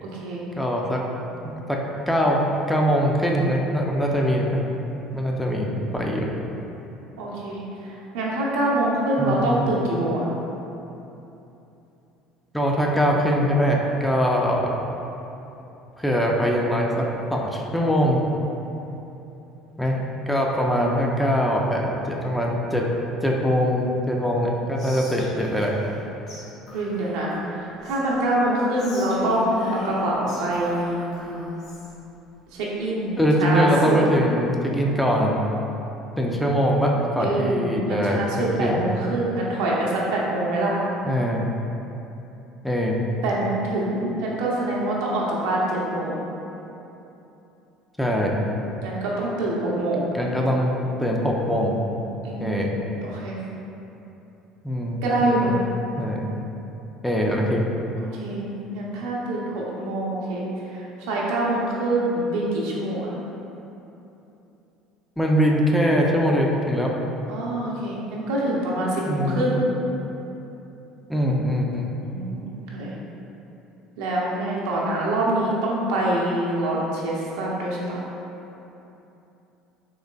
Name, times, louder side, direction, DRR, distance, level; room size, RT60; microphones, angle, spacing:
voice 1, 0.0-0.4 7.2-10.3 26.7-31.0 32.5-34.0 37.2-40.8 43.2-46.2 48.8-50.1 52.2-52.7 53.0-53.4 55.0-55.6 58.0-63.1 67.3-69.7 72.0-72.9 74.0-78.0, right 1 dB, 75° right, -5 dB, 0.6 m, -25 dB
voice 2, 0.6-1.1 1.4-4.6 5.1-6.3 9.2-9.7 12.5-14.8 16.0-18.2 19.8-22.9 23.2-25.8 33.2-35.4 36.2-38.8 41.0-41.5 42.6-43.0 48.0-48.4 50.1-50.8 51.0-51.8 52.4-52.7 54.6-55.5 56.0-56.2 57.0-57.7 65.2-67.0 69.1-69.4 71.1-71.9, equal, 5° left, -1 dB, 0.4 m, -22 dB
Whispering, 24.8-26.0 26.3-26.4 26.7-28.2 28.8-31.9, left 1 dB, 60° left, 1.4 m, -38 dB
3.8 x 3.0 x 2.2 m, 3.0 s
hypercardioid pair, 70°, 0 cm